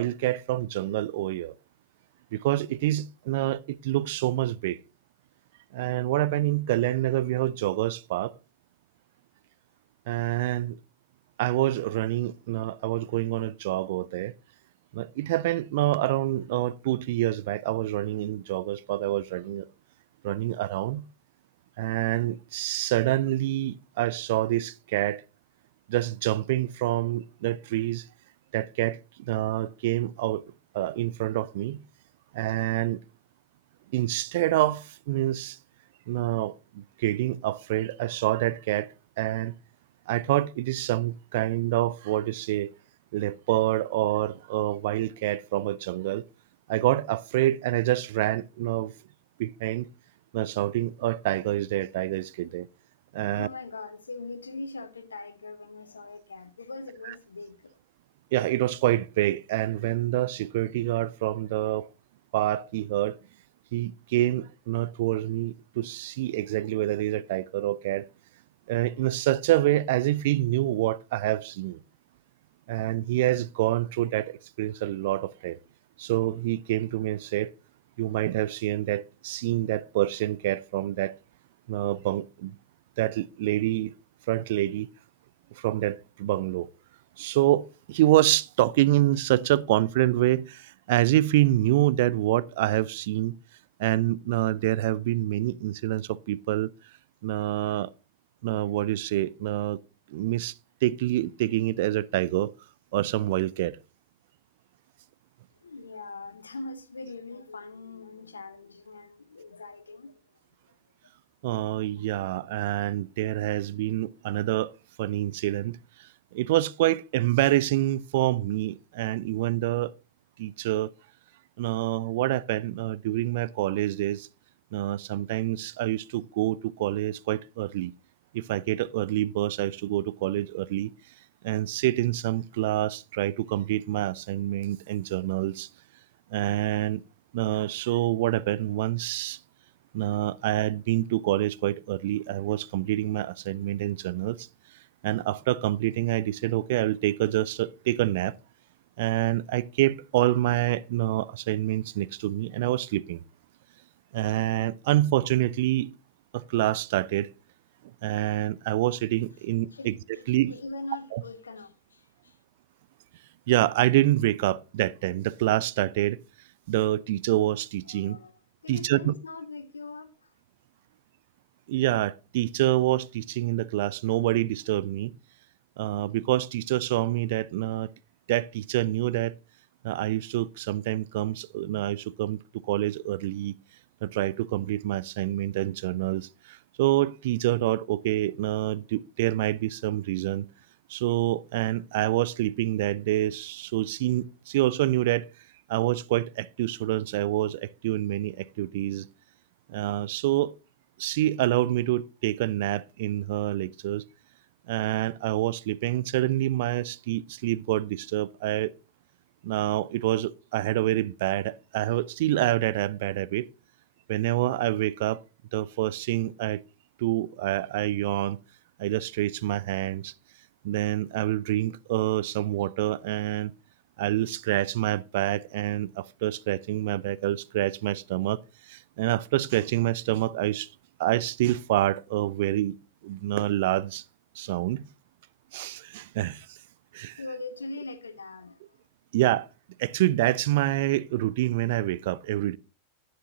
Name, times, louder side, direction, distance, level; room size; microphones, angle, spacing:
voice 1, 0.0-1.5 2.3-4.8 5.7-8.4 10.1-10.8 11.4-14.3 14.9-19.7 20.2-21.0 21.8-25.2 25.9-28.1 28.5-30.4 30.7-31.8 32.3-33.0 33.9-35.6 36.1-39.5 40.1-42.7 43.1-46.2 46.7-48.9 49.4-49.9 50.3-52.7 53.1-53.5 58.3-61.9 62.3-63.2 63.7-68.1 68.7-71.8 72.7-75.6 76.0-77.5 78.0-81.2 81.7-82.5 83.0-83.9 84.3-84.9 85.6-86.7 87.2-93.4 93.8-96.7 97.2-97.9 98.4-99.8 100.1-100.5 100.8-102.5 102.9-103.8 111.4-114.7 115.0-119.9 120.4-120.9 121.6-124.3 124.7-127.9 128.3-130.9 131.4-135.7 136.3-137.0 137.3-139.4 139.9-144.5 145.0-148.3 149.0-153.2 154.1-155.9 156.3-157.3 158.0-159.9 160.3-160.5 161.1-161.2 163.5-166.2 166.7-168.2 168.7-169.1 171.7-175.1 175.8-177.9 178.3-179.3 179.8-183.5 184.0-190.4 190.9-195.3 195.7-199.1 199.7-200.5 201.0-204.0 204.7-208.7 209.4-213.5 214.1-215.2 215.5-216.6 217.0-218.4 218.8-220.1 220.6-223.5 224.0-228.4 228.7-230.7 231.0-232.8 233.0-234.0 234.4-234.8 235.5-236.6 236.9-237.2 239.1-239.5 239.8-242.6, right 15 dB, 55° right, 0.4 m, -26 dB
voice 2, 53.3-57.8 105.5-111.1 159.7-162.4 167.8-170.3 237.2-238.9, left 3 dB, 75° left, 1.0 m, -41 dB
10.5 x 9.4 x 2.9 m
figure-of-eight pair, 90°, 0 cm